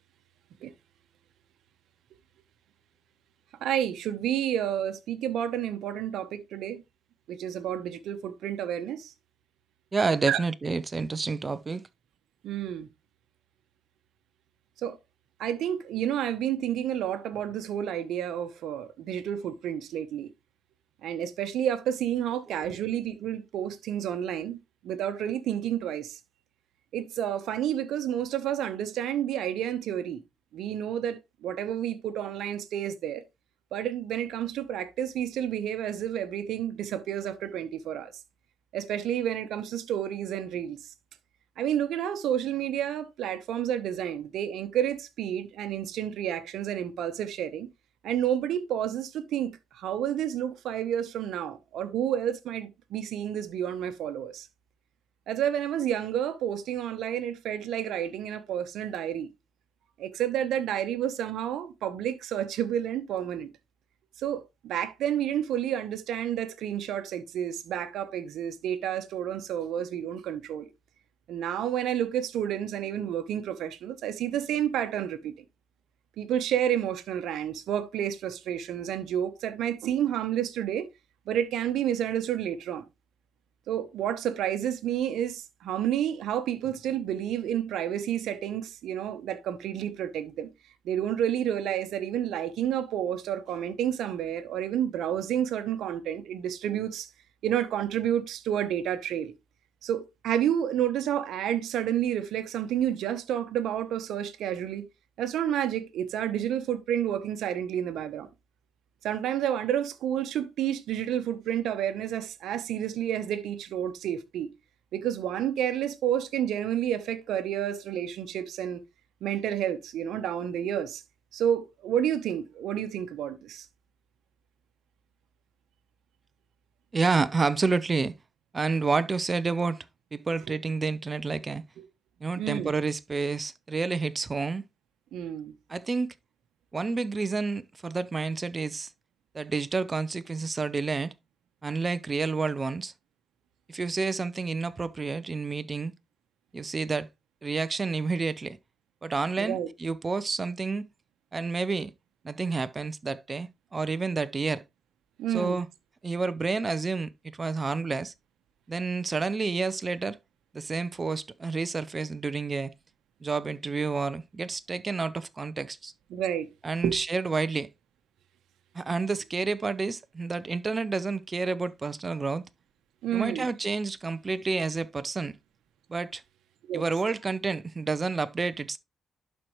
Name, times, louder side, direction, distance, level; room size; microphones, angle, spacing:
voice 1, 3.6-6.8 7.3-9.1 10.3-10.4 12.4-12.9 14.8-15.0 15.4-20.3 21.0-26.2 26.9-30.2 30.5-33.2 33.7-38.1 38.7-40.8 41.6-47.7 48.0-54.5 55.3-59.3 60.0-63.5 64.2-70.7 71.3-75.3 76.2-80.9 81.3-82.8 83.7-90.5 90.8-97.1 97.4-99.3 99.8-104.9 105.2-108.3 109.0-114.5 114.9-118.8 119.2-121.0 121.3-123.7 132.4-132.7 135.1-135.5 149.4-149.7 155.2-155.6 166.1-166.5 166.8-167.0 173.0-173.5 176.7-176.8, right 10 dB, 80° right, 0.9 m, -30 dB
voice 2, 9.9-11.8 22.7-22.8 126.9-128.1 128.5-129.8 130.1-131.6 132.2-134.6 135.7-136.1 136.7-138.9 139.3-141.1 141.6-142.9 143.7-145.9 146.5-147.1 147.4-148.6 149.0-150.9 151.3-151.9 152.2-154.6 155.3-155.7 156.0-158.1 158.7-160.2 160.5-162.7 163.2-165.9 166.6-167.7 168.7-172.4 173.1-175.3 175.9-176.2 176.7-178.8, right 4 dB, 30° right, 0.6 m, -29 dB
11.5 x 4.5 x 3.1 m
cardioid pair, 90°, 0 cm